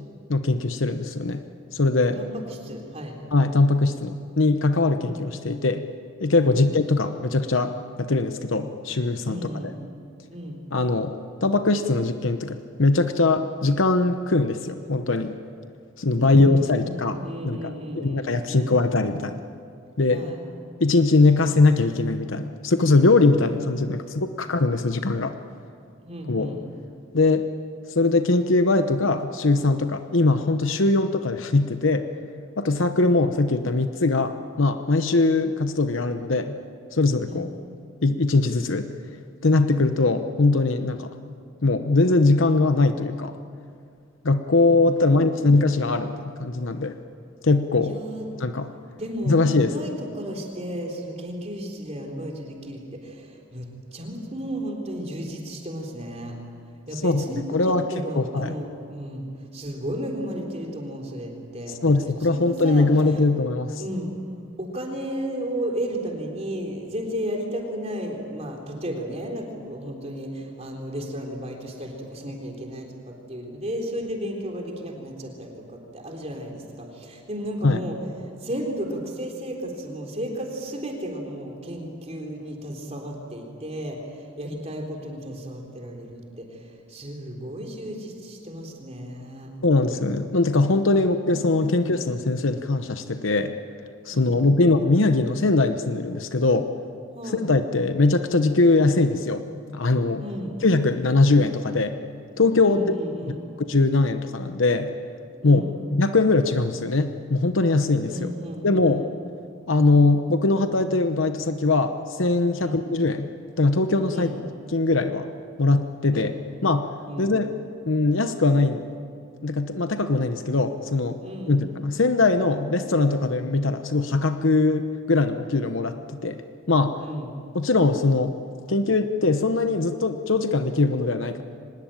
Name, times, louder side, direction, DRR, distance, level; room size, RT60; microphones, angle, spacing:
voice 1, 0.3-1.4 1.7-2.2 3.3-5.9 6.2-9.4 10.7-11.1 11.4-15.3 16.0-17.2 17.4-19.4 20.0-20.2 20.8-25.3 26.3-26.5 27.1-27.5 27.9-32.1 32.6-36.6 36.9-37.5 38.0-38.9 39.4-41.1 41.6-43.3 44.2-46.9 47.4-47.9 48.4-48.7 49.3-49.7 57.0-57.2 57.5-57.8 58.1-58.5 61.8-63.8 77.6-77.8 89.6-93.5 94.1-96.7 97.4-99.4 99.7-100.2 100.6-101.9 102.4-102.8 103.7-104.9 105.4-105.6 105.9-108.3 108.6-109.0 109.7-113.3 113.6-114.3 114.7-115.3 115.6-116.3 116.6-116.9 117.2-117.5 117.9-118.9 119.4-121.2 121.5-126.4 126.7-127.0 127.5-128.3 128.7-131.4, left 3 dB, 65° left, 8 dB, 0.9 m, -21 dB
voice 2, 2.2-3.2 5.0-5.2 6.4-6.7 9.2-9.7 10.3-10.6 16.2-18.7 20.1-20.4 26.0-26.6 37.3-37.5 44.6-45.6 47.8-48.3 49.0-56.4 56.9-61.9 62.2-63.1 63.8-64.1 64.6-89.5 91.0-91.6 94.1-94.6 97.1-97.5 100.2-100.6 102.6-103.4 105.4-105.7 108.1-109.1 112.6-112.8 114.1-114.4 116.1-116.3 117.1-117.3 121.2-121.6 127.0-127.3, equal, 30° right, 1 dB, 3.6 m, -34 dB
24.5 x 20.0 x 9.0 m, 2.3 s
head